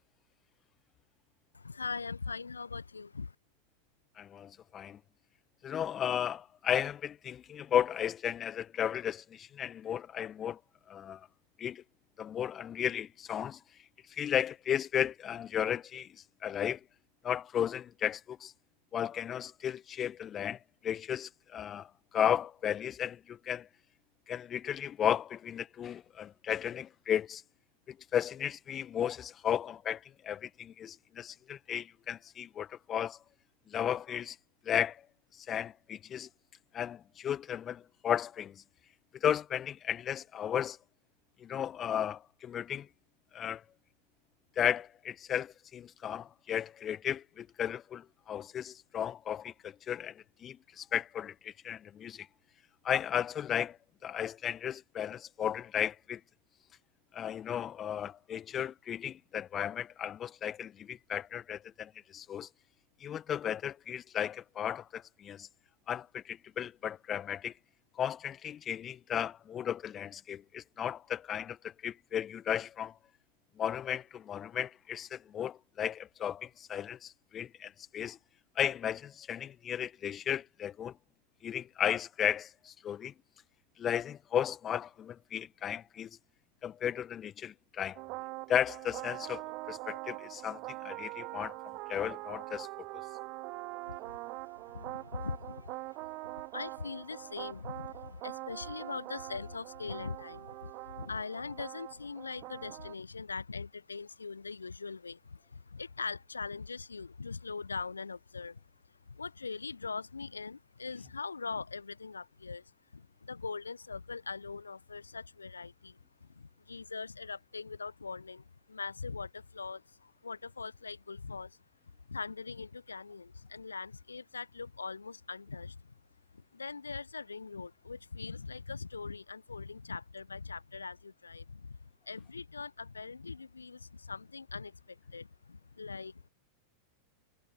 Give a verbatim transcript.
Hi, I'm fine. How about you? I'm also fine. So, you know, uh, I have been thinking about Iceland as a travel destination, and more I more uh, read, the more unreal it sounds. It feels like a place where uh, geology is alive, not frozen in textbooks. Volcanoes still shape the land, glaciers uh, carve valleys, and you can can literally walk between the two uh, titanic plates. Which fascinates me most is how compacting everything is. In a single day, you can see waterfalls, lava fields, black sand beaches, and geothermal hot springs without spending endless hours, you know, uh, commuting. Uh, that itself seems calm yet creative, with colorful houses, strong coffee culture, and a deep respect for literature and music. I also like the Icelanders balance modern life with, uh, you know, uh, nature, treating the environment almost like a living partner rather than a resource. Even the weather feels like a part of the experience, unpredictable but dramatic, constantly changing the mood of the landscape. It's not the kind of the trip where you rush from monument to monument. It's a more like absorbing silence, wind, and space. I imagine standing near a glacier lagoon, hearing ice cracks slowly, realizing how small human feel, time feels compared to the nature time. That's the sense of perspective is something I really want from travel, not just photos. I feel the same, especially about the sense of scale and time. Ireland doesn't seem like a destination that entertains you in the usual way. It tal- challenges you to slow down and observe. What really draws me in is how raw everything appears. The golden circle alone offers such variety. Geysers erupting without warning, massive waterfalls, waterfalls like Gulfos, thundering into canyons, and landscapes that look almost untouched. Then there's a ring road, which feels like a story unfolding chapter by chapter as you drive. Every turn apparently reveals something unexpected, like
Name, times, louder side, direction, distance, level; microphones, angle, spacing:
voice 1, 1.5-3.3 93.8-108.6 109.1-112.6 112.9-121.6 122.1-125.8 126.3-131.8 132.1-136.3, left 4 dB, 75° left, 0.6 m, -42 dB
voice 2, 4.2-5.0 5.6-10.6 10.9-11.3 11.6-11.8 12.2-13.6 14.1-16.8 17.2-18.5 18.9-23.7 24.3-27.4 27.9-33.2 33.7-34.4 34.6-35.1 35.3-36.3 36.7-38.6 39.1-40.8 41.4-42.9 43.3-43.6 44.6-52.3 52.8-53.8 54.0-56.2 57.1-62.5 63.0-65.5 65.9-67.5 68.0-73.0 73.6-78.2 78.6-81.0 81.4-83.1 83.8-86.2 86.6-88.0 88.5-91.6 91.9-92.7 92.9-93.0, left 9 dB, 25° left, 0.5 m, -34 dB
sound 1, 88.0-102.9, right 24 dB, 40° right, 0.6 m, -43 dB
figure-of-eight pair, 90°, 0 cm